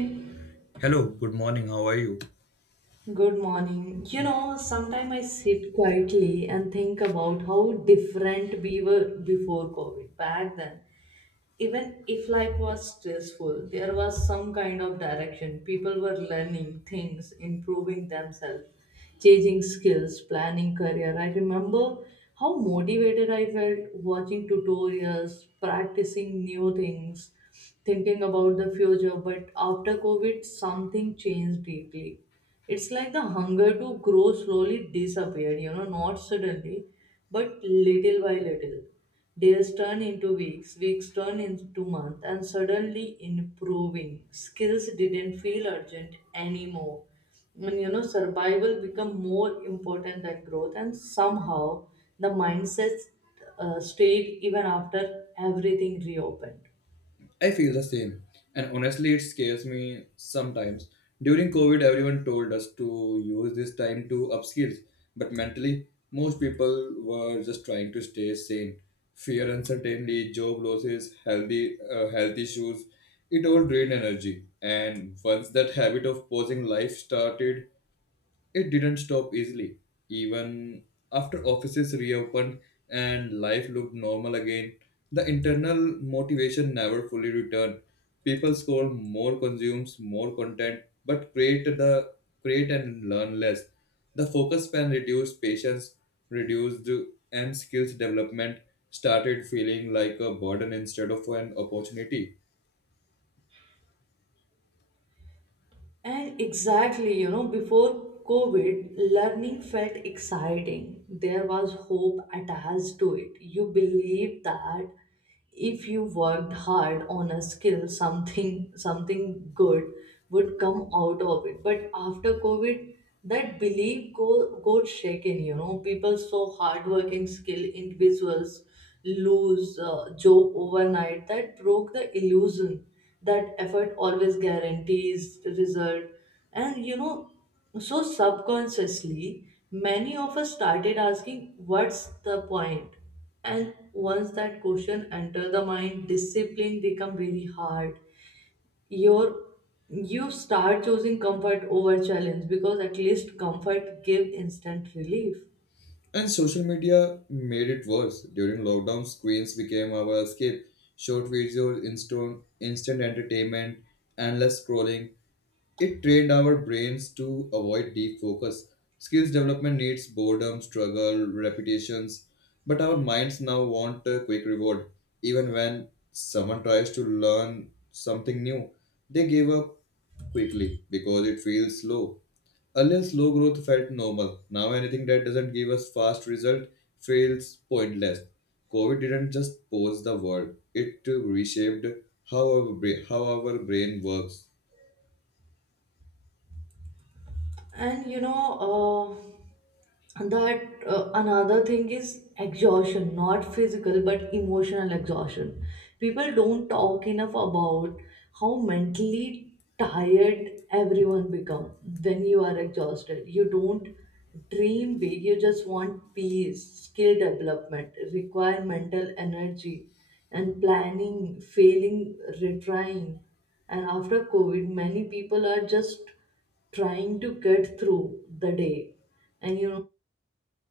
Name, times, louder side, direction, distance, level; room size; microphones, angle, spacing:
voice 1, 0.0-0.8 3.1-10.8 11.6-18.6 19.2-27.2 27.6-32.1 32.7-36.9 37.3-38.8 39.4-47.0 47.6-51.8 52.2-53.0 53.6-56.6 106.0-114.9 115.6-120.0 120.3-122.9 123.2-128.6 129.0-132.8 133.2-136.2 136.5-137.3 137.7-139.5 139.7-142.9 143.4-148.0 148.9-149.5 149.9-155.4 180.2-180.3 197.7-199.4 200.2-208.0 208.3-209.5 209.8-213.9 214.5-216.7 217.0-219.8 220.3-223.2 223.7-226.0 226.7-228.9 229.4-229.8, equal, 30° right, 1.1 m, -26 dB
voice 2, 0.8-2.3 57.4-58.2 58.5-60.8 61.2-64.8 65.2-65.8 66.1-68.7 69.2-72.8 73.3-77.6 78.5-79.7 80.1-80.8 81.1-82.6 82.9-84.7 85.1-87.8 88.3-92.1 92.4-93.6 94.2-95.9 96.3-98.6 99.0-102.3 156.1-160.6 161.0-163.8 164.2-165.1 165.8-168.6 169.1-172.2 172.7-174.8 175.2-175.8 176.2-177.7 178.0-178.7 179.1-179.7 180.3-182.1 182.7-186.7 187.0-188.2 188.7-192.0 192.3-194.4, left 2 dB, 60° left, 0.7 m, -26 dB
4.5 x 3.0 x 2.5 m
head